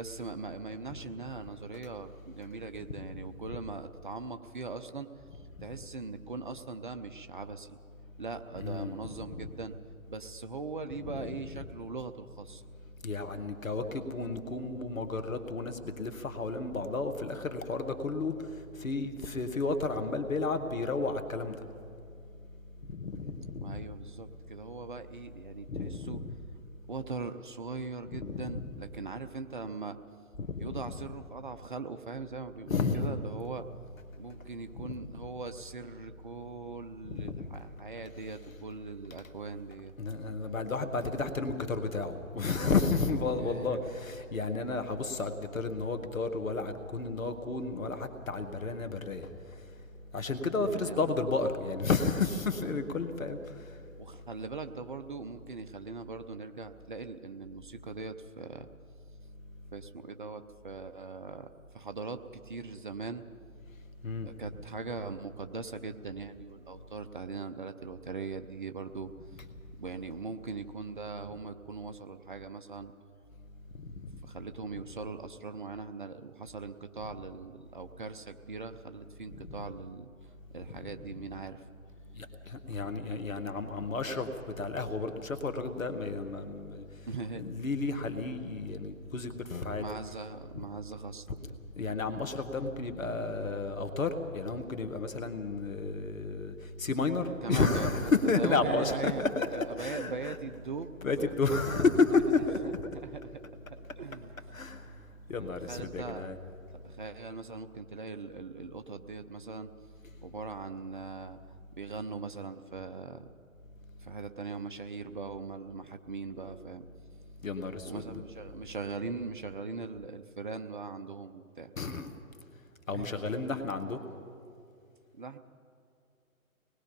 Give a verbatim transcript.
بس ما, ما, ما يمنعش انها نظرية جميلة جدا يعني، وكل ما تتعمق فيها اصلا تحس ان الكون اصلا ده مش عبثي، لا ده منظم جدا، بس هو ليه بقى ايه شكله ولغته الخاصة. يعني كواكب ونجوم ومجرات وناس بتلف حوالين بعضها، وفي الاخر الحوار ده كله في في في وتر عمال بيلعب بيروق على الكلام ده. ما ايوه بالظبط كده، هو بقى ايه يعني تحسه وتر صغير جدا، لكن عارف انت لما يوضع سره في اضعف خلقه، فاهم زي ما بيقول كده، اللي هو ممكن يكون هو سر كل الحياة ديت وكل الأكوان ديت. أنا بعد الواحد بعد كده احترم الجيتار بتاعه والله. يعني أنا هبص على الجيتار إن هو جيتار، ولا على الكون إن هو كون، ولا حتى على البرانة برية. عشان كده في ناس بتعبد البقر يعني الكل فاهم. وخلي بالك ده برضو ممكن يخلينا برضو نرجع تلاقي إن الموسيقى ديت في في اسمه إيه دوت في في حضارات كتير زمان مم. كانت حاجة مقدسة جدا يعني، والأوتار تحديدا الآلات الوترية دي برضو يعني ممكن يكون ده هم يكونوا وصلوا لحاجة مثلا فخلتهم يوصلوا لأسرار معينة، احنا وحصل انقطاع لل... أو كارثة كبيرة خلت فيه انقطاع لل... للحاجات دي، مين عارف. يعني يعني عم عم اشرف بتاع القهوه برضه شافوا الراجل ده ليه ليه حليه يعني جزء كبير في حياته، معزه معزه خاصه. يعني عم اشرف ده ممكن يبقى اوتار، يعني هو ممكن يبقى مثلا سي ماينر كمان لا عم اشرف بياتي الدو بياتي الدو يا نهار اسود يا جدعان. تخيل مثلا ممكن تلاقي القطط ديت مثلا عباره عن بيغنوا مثلا في في حتة تانية، ومشاهير بقى ومحاكمين بقى فاهم. يا نهار اسود. مثلا مشغلين مشغلين الفيران بقى عندهم بتاع او مشغلين ده احنا عندهم لا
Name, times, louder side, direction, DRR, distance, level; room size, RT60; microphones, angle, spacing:
voice 1, 0.0-7.8 8.2-9.7 10.1-12.6 23.6-26.2 26.9-30.0 30.6-33.7 34.2-39.9 43.3-43.9 50.6-51.2 52.7-52.8 54.0-58.7 59.7-63.2 64.2-69.1 69.8-72.9 74.2-80.1 80.5-81.6 87.1-87.4 89.8-91.6 97.4-100.9 101.2-101.8 102.6-103.4 104.0-104.9 105.4-106.3 106.8-109.7 110.2-113.3 114.0-116.9 117.9-121.7 122.9-123.3 125.1-125.4, right 4 dB, 35° right, 9 dB, 0.6 m, -41 dB
voice 2, 8.6-9.0 11.1-11.4 13.0-18.3 18.8-21.6 22.9-23.8 25.7-26.4 28.1-28.7 30.4-30.7 32.7-33.2 34.7-34.9 37.1-37.3 40.0-49.3 50.1-53.4 64.0-64.3 73.8-74.1 79.6-79.7 80.7-80.9 82.1-84.3 84.6-86.8 87.4-89.8 91.8-100.4 101.0-102.6 104.5-104.8 105.3-106.4 117.4-118.2 121.8-122.1 122.9-124.0, left 3 dB, 65° left, 8 dB, 1.9 m, -32 dB
24.5 x 19.5 x 5.3 m, 2.4 s
figure-of-eight pair, 140°, 43 cm